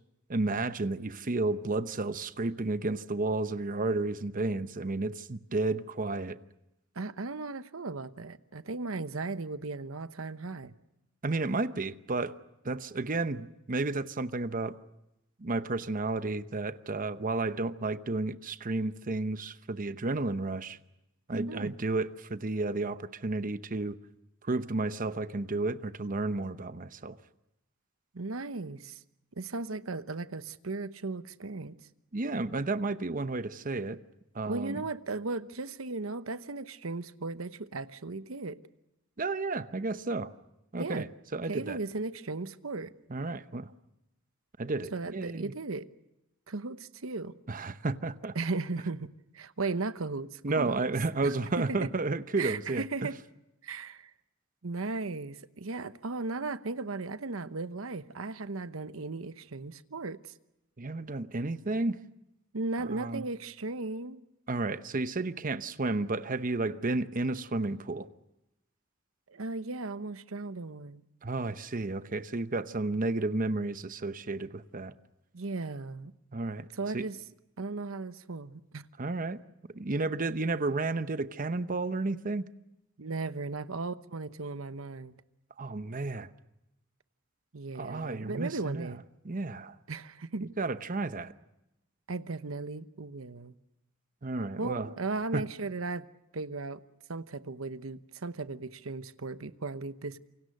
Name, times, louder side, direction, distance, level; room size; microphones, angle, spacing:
voice 1, 0.3-6.4 11.2-12.3 12.6-14.8 15.4-20.8 21.3-24.0 24.4-27.2 32.1-34.0 34.3-34.8 39.2-40.3 40.7-41.8 43.1-43.7 44.6-45.5 47.5-48.4 50.4-53.1 60.8-62.0 62.8-63.3 64.5-68.1 71.2-74.9 76.3-76.7 76.9-77.1 79.0-79.4 79.7-82.4 85.6-86.3 87.8-88.9 89.2-89.8 90.4-91.3 94.2-94.9 95.3-95.4, right 3 dB, 40° right, 0.9 m, -32 dB
voice 2, 6.9-10.7 21.5-21.7 28.1-29.0 29.4-31.8 34.5-38.6 40.8-41.0 41.5-42.9 44.9-45.9 46.5-47.4 48.3-49.1 49.3-50.9 51.2-51.9 52.4-53.2 53.6-54.1 54.6-60.3 62.5-64.2 69.3-71.0 75.3-76.1 76.7-77.2 77.6-78.9 83.0-85.1 87.5-89.0 89.9-90.5 92.1-93.5 94.6-96.1 96.3-96.8 97.1-100.2, right 3 dB, 85° right, 1.0 m, -36 dB
28.0 x 25.0 x 6.5 m
head